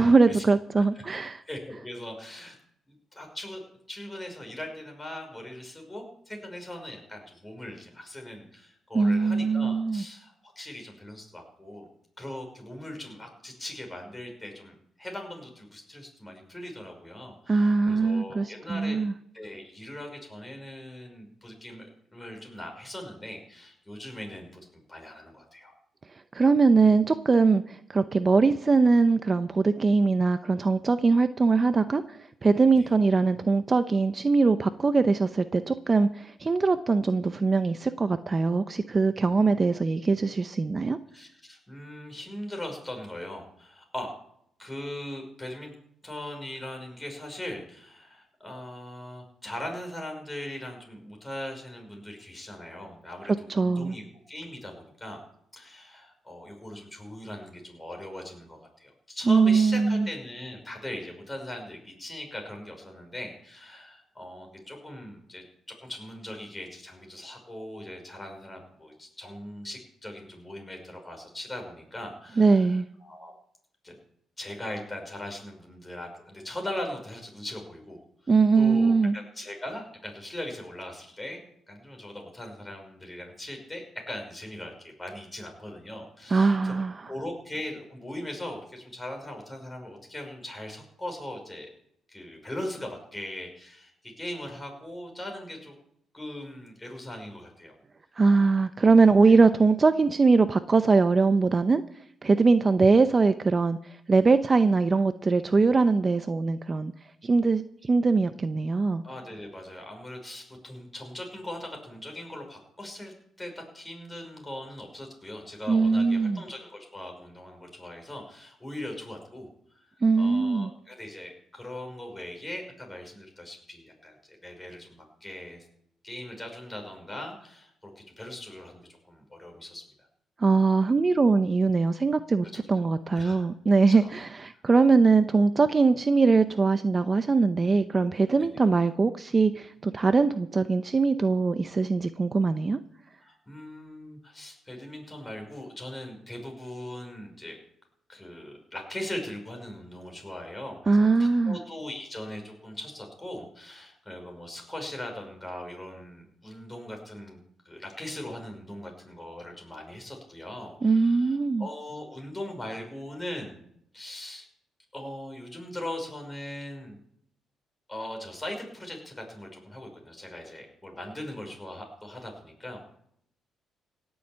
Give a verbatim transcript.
아무래도 그래서 그렇죠. 예 그래서 딱 출근 출근해서 일할 때는 막 머리를 쓰고 퇴근해서는 약간 좀 몸을 이제 막 쓰는 거를 하니까 음. 확실히 좀 밸런스도 맞고 그렇게 몸을 좀 막 지치게 만들 때 좀 해방감도 들고 스트레스도 많이 풀리더라고요. 그래서 아 옛날에 그러시구나. 네 일을 하기 전에는 보드게임을 을 좀 나 했었는데 요즘에는 보드게임 많이 안 하는 것 같아요. 그러면은 쪼끔 그렇게 머리 쓰는 그런 보드게임이나 그런 정적인 활동을 하다가 네. 배드민턴이라는 동적인 취미로 바꾸게 되셨을 때 쪼끔 힘들었던 점도 분명히 있을 것 같아요. 혹시 그 경험에 대해서 얘기해 주실 수 있나요? 음 힘들었던 거요? 아 그 배드민턴이라는 게 사실 어 잘하는 사람들이랑 좀 못하시는 분들이 계시잖아요. 아무래도 그렇죠. 운동이고 게임이다 보니까 어 요거를 좀 조율하는 게 좀 어려워지는 것 같아요. 처음에 시작할 음. 때는 다들 이제 못하는 사람들이 미치니까 그런 게 없었는데 어 이게 쪼끔 이제 쪼끔 전문적이게 이제 장비도 사고 이제 잘하는 사람 뭐 이제 정식적인 좀 모임에 들어가서 치다 보니까 네. 어 이제 제가 일단 잘하시는 분들한테 쳐 달라는 것도 살짝 눈치가 보이고 또 음. 약간 제가 약간 좀 실력이 좀 올라갔을 때 약간 좀 저보다 못하는 사람들이랑 칠 때 약간 재미가 이렇게 많이 있진 않거든요. 그래서 아. 고렇게 모임에서 이렇게 좀 잘하는 사람 못하는 사람을 어떻게 하면 좀 잘 섞어서 이제 그 밸런스가 맞게 이 게임을 하고 짜는 게 쪼끔 애로사항인 것 같아요. 아 그러면은 네. 오히려 동적인 취미로 바꿔서의 어려움보다는 배드민턴 내에서의 그런 레벨 차이나 이런 것들을 조율하는 데에서 오는 그런 힘드 힘듦이었겠네요. 아 네네 맞아요. 아무래도 뭐 동 정적인 거 하다가 동적인 걸로 바꿨을 때 딱히 힘든 거는 없었고요. 제가 워낙에 음. 활동적인 걸 좋아하고 운동하는 걸 좋아해서 오히려 좋았고 어 음. 근데 이제 그런 거 외에 아까 말씀드렸다시피 약간 이제 레벨을 좀 맞게 게임을 짜 준다든가 고렇게 좀 밸런스 조절을 하는 게 쪼끔 어려움이 있었습니다. 아 흥미로운 이유네요. 생각지 그쵸, 못했던 그쵸. 것 같아요. 네. 그쵸. 그러면은 동적인 취미를 좋아하신다고 하셨는데 그럼 네네. 배드민턴 말고 혹시 또 다른 동적인 취미도 있으신지 궁금하네요. 음 배드민턴 말고 저는 대부분 이제 그 라켓을 들고 하는 운동을 좋아해요. 그래서 아. 탁구도 이전에 쪼끔 쳤었고 그리고 뭐 스쿼시라든가 이런 운동 같은 그 라켓으로 하는 운동 같은 거를 좀 많이 했었고요. 음. 어 운동 말고는 어 요즘 들어서는 어 저 사이드 프로젝트 같은 걸 쪼끔 하고 있거든요. 제가 이제 뭘 만드는 걸 좋아하 또 하다 보니까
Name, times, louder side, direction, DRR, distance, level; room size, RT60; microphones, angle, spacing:
voice 1, 0.0-1.4 8.9-10.0 17.5-19.1 26.3-41.0 53.5-53.9 59.3-60.1 72.4-72.9 78.3-79.2 86.3-87.1 98.2-101.8 102.2-106.9 107.2-109.0 115.7-116.4 120.0-120.7 130.4-142.8 150.9-151.6 160.8-161.7, right 4 dB, 30° right, 11 dB, 0.6 m, -22 dB
voice 2, 0.8-1.2 1.4-2.6 2.9-3.6 3.9-11.9 12.2-19.0 19.3-25.8 32.7-32.9 39.4-39.5 41.1-44.1 44.6-45.7 46.0-55.2 55.5-65.4 65.8-73.3 73.8-74.0 74.4-78.0 78.2-86.7 87.1-91.7 92.1-95.7 96.1-97.7 99.2-99.4 109.0-124.2 124.4-125.7 126.0-130.1 132.4-132.6 132.9-133.5 133.9-134.2 138.4-138.5 143.2-147.6 148.1-157.4 157.6-163.6 163.9-164.5 164.9-167.0 167.9-172.8, left 1 dB, 15° left, 2 dB, 5.6 m, -40 dB
17.0 x 7.1 x 8.7 m, 0.71 s
cardioid pair, 90°, 0 cm